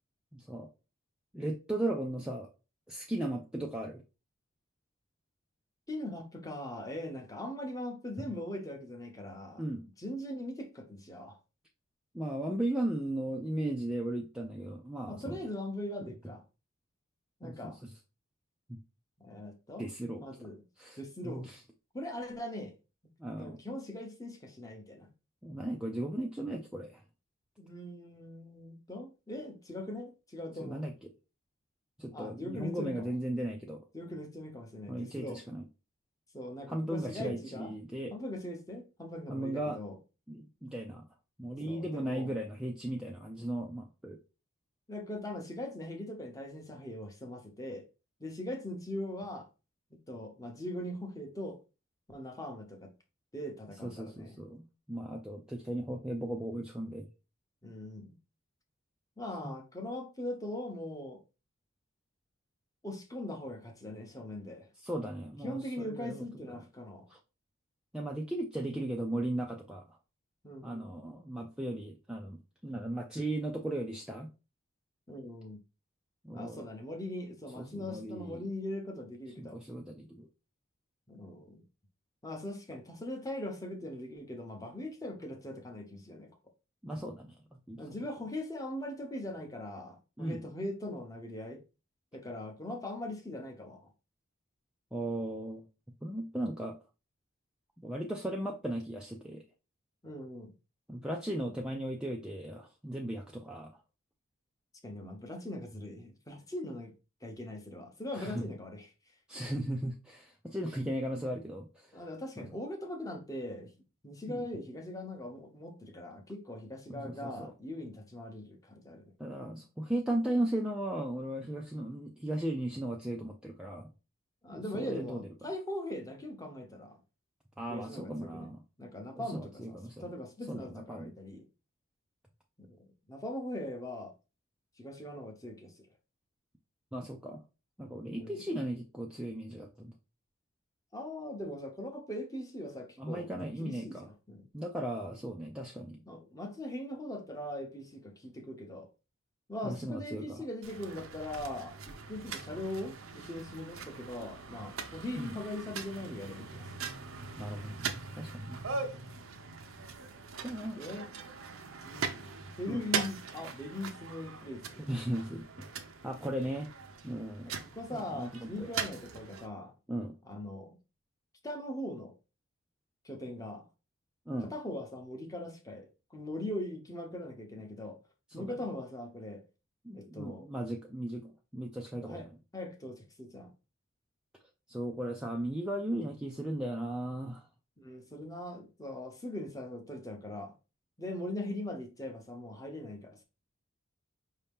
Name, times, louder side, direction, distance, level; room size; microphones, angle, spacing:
voice 1, 0.3-0.7 1.3-2.5 2.9-4.0 8.2-8.3 9.6-9.9 12.1-15.3 17.4-17.9 18.7-18.8 19.8-20.2 20.8-21.0 21.2-21.6 23.2-23.6 25.4-27.0 30.6-31.1 32.0-33.8 34.9-35.6 36.7-38.1 39.3-39.8 40.3-41.0 41.4-44.2 53.8-57.1 59.4-59.6 64.8-66.5 67.1-67.2 67.9-69.8 70.6-74.3 76.2-76.6 77.6-78.5 79.4-80.3 86.8-87.8 90.2-90.4 94.9-95.7 96.0-96.8 97.8-99.4 100.9-103.7 108.1-108.4 109.3-112.0 112.4-112.5 114.3-114.4 116.9-117.5 119.2-123.9 124.5-125.3 127.6-128.6 129.1-130.1 130.5-131.1 136.9-137.4 137.8-139.9 143.0-144.1 144.5-146.0 149.6-150.4 155.1-155.3 157.4-158.6 160.4-160.8 162.7-162.8 164.9-165.7 166.0-166.7 167.0-167.6 167.9-168.7 169.9-170.1 174.3-174.5 178.4-178.5 179.8-182.2 184.7-187.5, right 1 dB, 5° right, 0.4 m, -37 dB
voice 2, 5.9-9.6 10.0-11.4 15.1-16.4 17.4-17.8 19.2-19.9 20.2-20.6 21.0-21.5 21.9-22.7 23.4-25.1 27.6-30.9 32.1-33.1 33.9-35.4 36.3-37.7 38.1-39.9 41.6-42.3 44.9-47.8 48.2-49.5 50.1-51.6 52.1-52.9 53.3-54.4 57.6-58.1 59.2-61.2 62.8-64.7 65.4-67.1 70.4-70.9 75.1-75.6 76.3-79.6 81.1-81.6 82.2-86.4 87.8-91.6 92.1-93.9 100.0-100.5 104.8-106.9 107.2-108.9 111.9-113.7 114.0-119.1 124.4-127.0 127.7-131.5 132.6-134.1 134.8-135.7 138.1-138.4 140.9-143.3 143.6-144.5 146.1-148.9 149.5-156.7 160.8-161.1 161.8-162.2 162.6-164.8 166.4-166.5 167.5-169.7 170.2-170.8 171.4-172.1 173.0-173.6 174.4-178.0 178.3-179.4 179.9-180.5 182.0-182.3 182.5-183.5 187.8-190.5 191.0-193.2, left 1 dB, 15° left, 0.8 m, -41 dB
sound 1, 150.6-169.5, right 5 dB, 75° right, 0.7 m, -41 dB
5.5 x 2.8 x 3.5 m
head